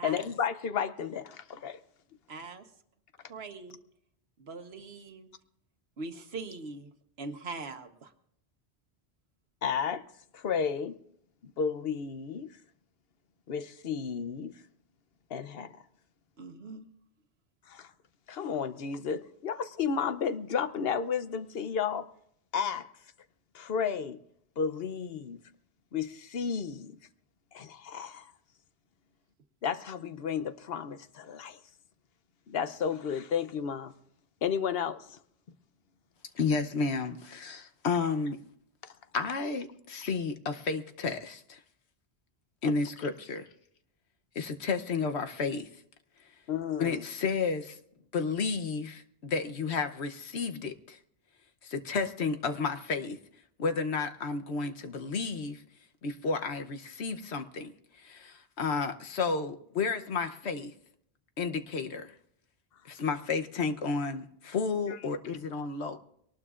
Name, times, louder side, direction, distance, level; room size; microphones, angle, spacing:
voice 1, 0.0-1.8 9.6-10.1 10.3-11.0 11.4-12.6 13.5-14.6 15.3-15.9 17.7-17.9 18.3-22.1 22.5-22.9 23.5-24.2 24.6-25.4 25.9-27.0 27.5-28.3 29.6-31.6 32.5-33.9 34.4-35.2 38.8-39.0 42.6-42.7 46.5-47.0 64.9-65.0, left 7 dB, 70° left, 0.9 m, -33 dB
voice 2, 2.3-2.7 3.3-3.8 4.4-5.3 6.0-6.9 7.2-8.1 16.4-16.8, right 3 dB, 75° right, 1.4 m, -41 dB
voice 3, 36.3-38.4 39.1-41.6 42.6-43.4 44.3-45.7 46.8-47.8 48.1-51.0 51.6-53.2 53.6-55.6 56.0-57.7 58.0-60.7 61.4-62.1 62.9-66.0, left 4 dB, 90° left, 1.2 m, -32 dB
23.0 x 19.0 x 2.5 m
omnidirectional pair, 1.1 m